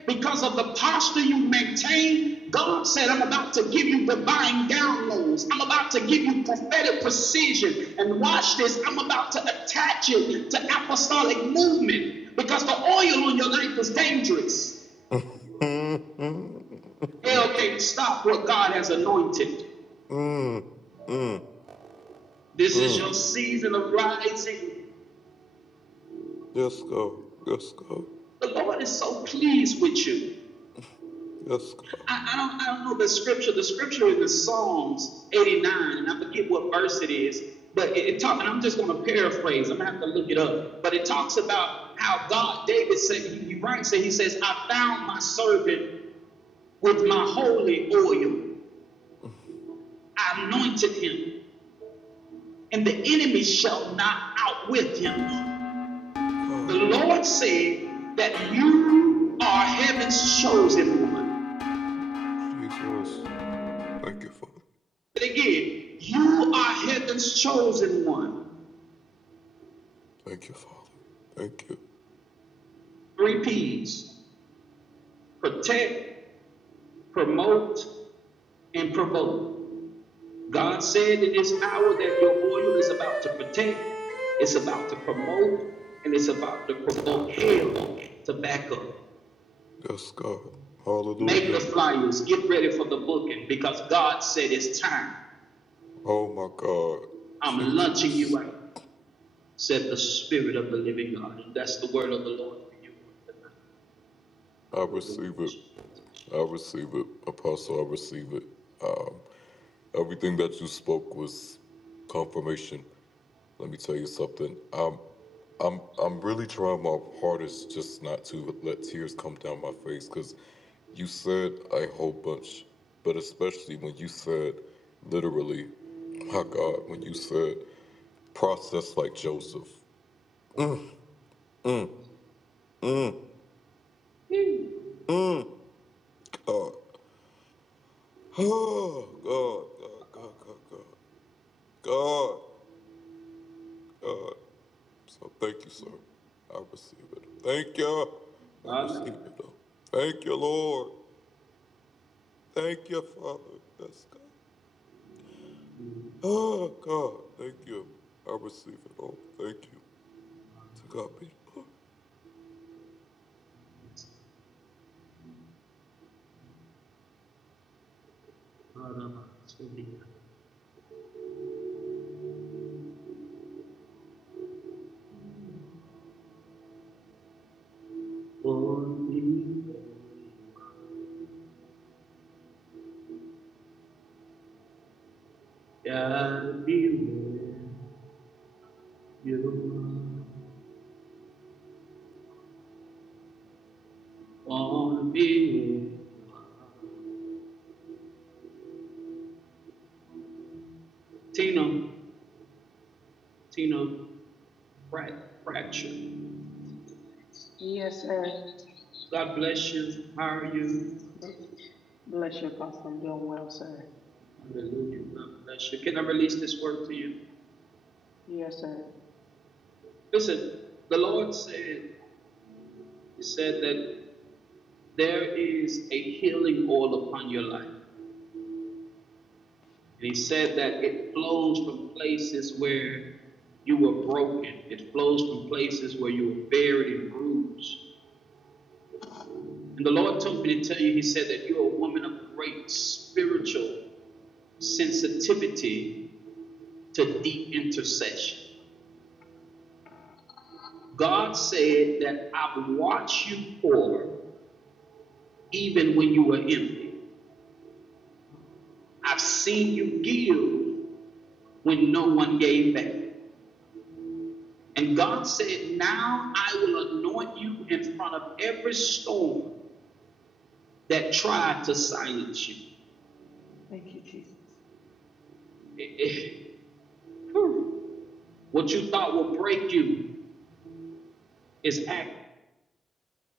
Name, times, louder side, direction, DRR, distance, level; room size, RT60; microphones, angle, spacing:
voice 1, 0.1-12.0 12.4-14.7 17.2-19.5 21.0-21.1 22.5-24.7 26.1-26.3 26.8-26.9 28.0-28.1 28.4-30.2 31.0-31.5 32.1-37.4 37.7-40.6 40.8-45.8 46.8-48.4 49.5-49.8 50.2-51.3 51.8-51.9 52.3-52.4 52.7-55.4 56.6-57.8 58.2-61.3 65.2-65.6 66.0-68.4 73.2-74.0 75.4-75.9 77.2-77.9 78.7-79.9 80.2-83.1 83.5-83.7 84.4-84.8 85.1-85.5 86.0-86.6 86.9-87.9 88.3-88.8 91.2-95.1 95.9-96.1 97.4-98.5 99.6-101.3 101.5-102.5 104.9-105.2 117.7-117.8 118.3-119.0 119.7-119.8 125.9-126.4 127.0-127.3 134.3-134.7 143.6-143.7 144.0-144.1 148.6-149.1 155.8-155.9 168.8-169.1 169.6-169.7 171.2-172.8 174.4-174.7 175.1-175.6 177.9-179.8 180.9-181.3 182.7-183.2 185.8-187.7 189.2-190.2 194.5-195.8 196.8-197.4 197.9-198.0 198.7-199.2 200.1-200.6 201.3-201.7 203.6-203.9 204.9-205.1 205.5-206.7 209.1-211.0 214.5-217.1 220.1-220.4 220.9-221.8 223.2-223.8 225.0-227.6 228.0-228.7 230.0-233.0 233.7-234.5 234.9-237.7 239.3-242.1 242.3-243.7 244.6-246.0 246.4-248.3 251.0-254.1 255.5-256.9 259.0-260.7 261.6-263.1 263.9-264.3 264.7-269.3 270.9-272.5 275.8-276.3 277.1-278.0 278.5-280.0 280.6-280.9 281.6-282.1, right 5 dB, 65° right, 2 dB, 3.4 m, -25 dB
voice 2, 15.1-17.5 20.1-20.6 21.1-21.4 22.7-23.0 26.5-27.2 27.5-28.0 30.7-30.9 31.4-31.7 49.2-49.4 56.4-56.7 62.5-63.2 64.0-64.3 70.3-70.8 71.4-71.8 89.8-90.5 90.8-91.6 96.0-97.1 97.5-97.7 98.2-98.3 104.7-105.5 106.3-107.1 107.4-108.4 108.8-109.5 109.9-111.6 112.1-112.8 113.6-115.0 115.6-120.5 120.9-122.6 123.0-124.5 125.0-125.7 126.2-127.6 128.3-129.6 130.6-130.9 131.6-131.9 132.8-133.1 135.1-135.4 136.5-136.8 138.3-140.8 141.8-142.4 144.0-144.3 145.4-146.0 146.5-146.9 147.4-148.1 148.6-148.8 149.0-149.5 149.9-150.9 152.6-154.3 156.2-157.8 158.3-159.5 160.9-161.6, left 4 dB, 30° left, 13 dB, 0.9 m, -31 dB
sound 1, 55.0-64.0, left 4 dB, 85° left, 2.9 m, -31 dB
sound 2, 81.5-85.4 86.2-86.8, equal, 10° right, 4.1 m, -29 dB
voice 3, 207.3-208.4 208.7-209.1 211.1-211.7 212.1-213.8 218.3-218.8 239.0-239.3 249.9-250.7 258.3-258.5 273.7-274.3, left 6 dB, 70° left, 3 dB, 2.9 m, -37 dB
21.5 x 17.5 x 9.3 m, 1.0 s
wide cardioid pair, 125°, 0 cm